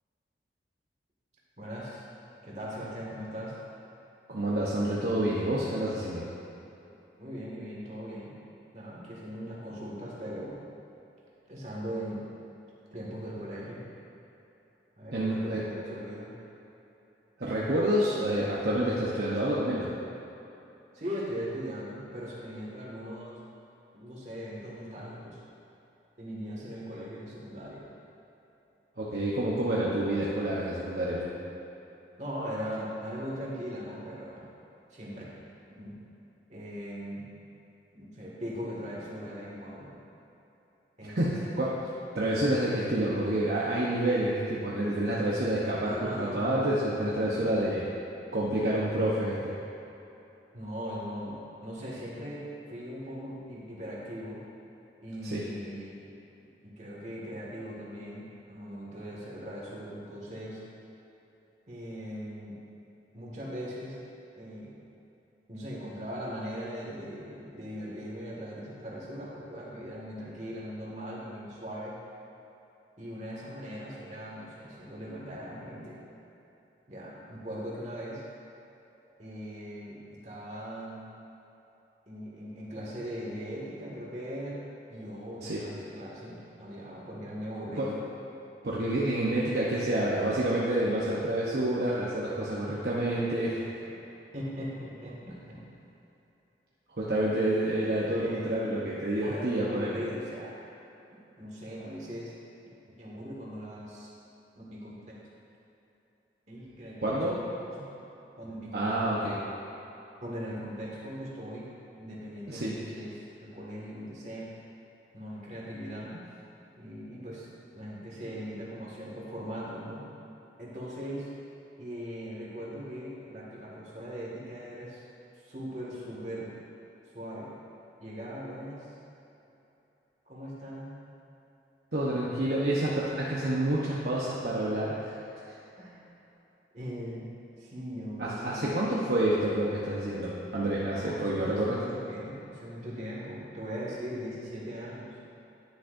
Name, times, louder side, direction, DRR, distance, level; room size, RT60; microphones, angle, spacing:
voice 1, 1.6-2.0 2.4-3.6 7.2-8.3 8.7-10.6 11.5-12.2 12.9-13.8 15.0-16.3 20.9-23.4 23.9-25.4 26.2-27.9 32.2-34.4 34.9-35.2 35.8-35.9 36.5-37.3 37.9-40.0 41.0-41.7 42.1-42.8 45.8-46.7 47.3-47.7 50.5-51.3 51.6-52.4 52.7-54.4 55.0-56.1 56.6-60.6 61.7-62.6 63.1-64.0 64.4-64.8 65.5-72.0 73.0-76.0 76.9-78.2 79.2-81.1 82.1-84.6 84.9-88.0 93.3-93.4 93.8-94.0 94.3-95.8 98.1-98.9 99.2-100.6 101.4-102.3 103.0-104.1 104.6-104.9 106.5-107.7 108.3-108.9 109.2-109.3 110.2-111.7 112.0-114.5 115.1-116.1 116.8-117.5 117.7-120.0 120.6-121.3 121.8-125.0 125.4-126.5 127.1-127.5 128.0-128.9 130.3-131.0 132.4-132.6 135.8-136.1 136.7-137.2 137.6-138.7 140.9-145.2, equal, 40° right, -5 dB, 1.9 m, -39 dB
voice 2, 4.3-6.2 15.1-15.6 17.4-19.9 29.0-31.3 41.1-41.9 42.1-47.8 48.3-49.5 55.2-55.4 85.4-85.6 87.8-87.9 88.6-93.6 96.9-100.0 107.0-107.4 107.8-107.9 108.7-109.4 112.5-112.7 116.1-116.2 131.9-135.1 138.2-141.8, right 1 dB, 60° right, -6 dB, 1.0 m, -28 dB
10.5 x 10.0 x 2.6 m, 3.0 s
head